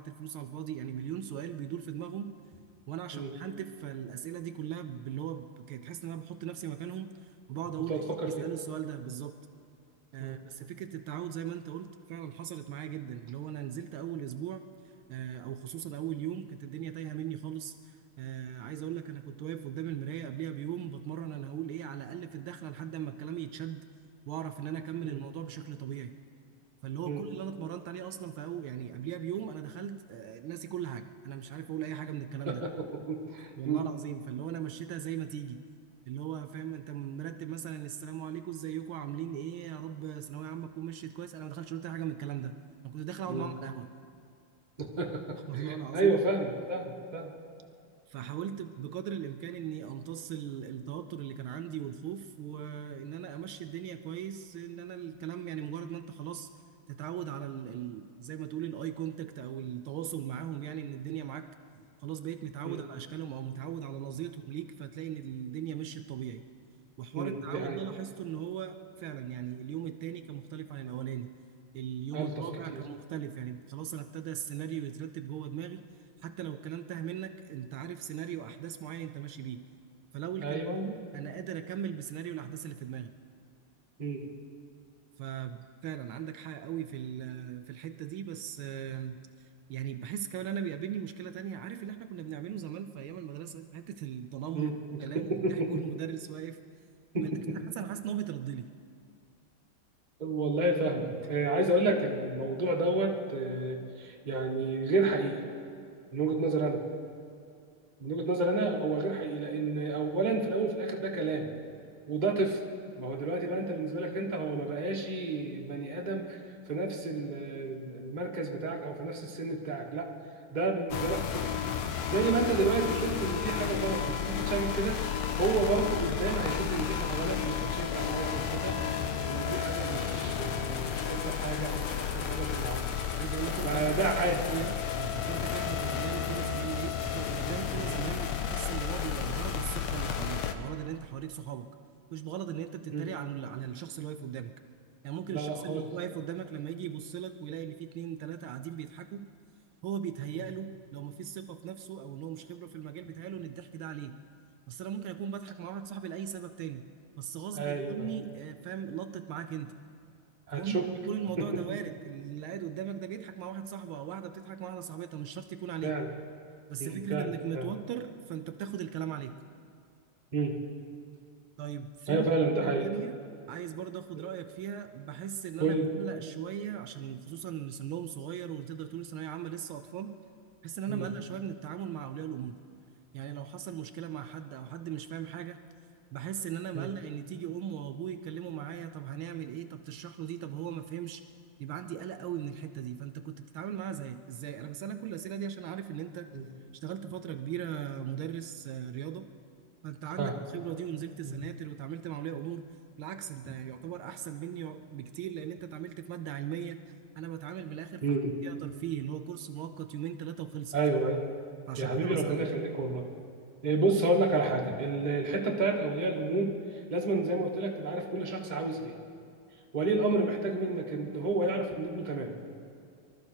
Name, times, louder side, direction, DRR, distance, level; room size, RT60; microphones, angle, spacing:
voice 1, 0.0-2.3 2.9-8.0 8.3-9.4 10.1-14.6 15.1-23.9 24.3-26.1 26.8-32.6 33.6-35.6 36.1-42.6 42.8-43.9 45.5-46.2 48.1-56.5 56.9-61.5 62.0-66.4 67.0-71.3 71.7-75.8 76.2-79.7 80.1-83.1 85.2-89.3 89.7-94.7 95.0-96.6 97.2-97.3 97.7-98.7 133.2-133.9 134.2-141.7 142.1-144.5 145.0-149.3 149.8-154.2 154.7-156.8 157.2-159.7 160.5-165.9 166.7-169.4 171.6-172.3 172.6-173.2 173.5-180.2 180.6-182.6 183.1-185.6 186.1-191.2 191.6-196.3 196.8-199.3 199.8-202.7 203.0-206.8 207.2-208.0 208.4-210.7 211.7-212.5, right 10 dB, 75° right, 9 dB, 1.4 m, -38 dB
voice 2, 7.9-8.5 10.2-10.4 25.1-25.2 27.0-27.2 32.5-33.8 43.3-43.4 44.8-47.3 62.6-62.8 67.1-67.8 72.1-72.8 80.4-80.9 84.0-84.3 94.5-95.8 97.1-97.5 100.2-105.4 106.1-106.8 108.0-111.5 112.1-112.6 113.0-116.4 116.7-120.1 120.5-121.5 122.1-125.0 125.4-132.9 133.6-134.5 137.8-137.9 142.9-143.1 145.3-145.9 150.3-150.4 157.5-158.1 160.5-160.9 161.4-161.6 165.8-166.1 166.8-167.7 170.3-170.6 172.1-172.9 174.2-174.3 175.6-175.9 180.9-181.1 186.7-186.9 196.3-196.5 200.2-200.3 201.2-201.4 208.0-208.3 210.7-211.3 211.8-213.1 213.6-218.9 219.7-222.3, right 3 dB, 25° right, 1 dB, 1.1 m, -31 dB
Еvil noise (fm mod), 120.9-140.5, left 8 dB, 80° left, 1.8 m, -32 dB
24.5 x 13.0 x 4.4 m, 2.3 s
omnidirectional pair, 2.4 m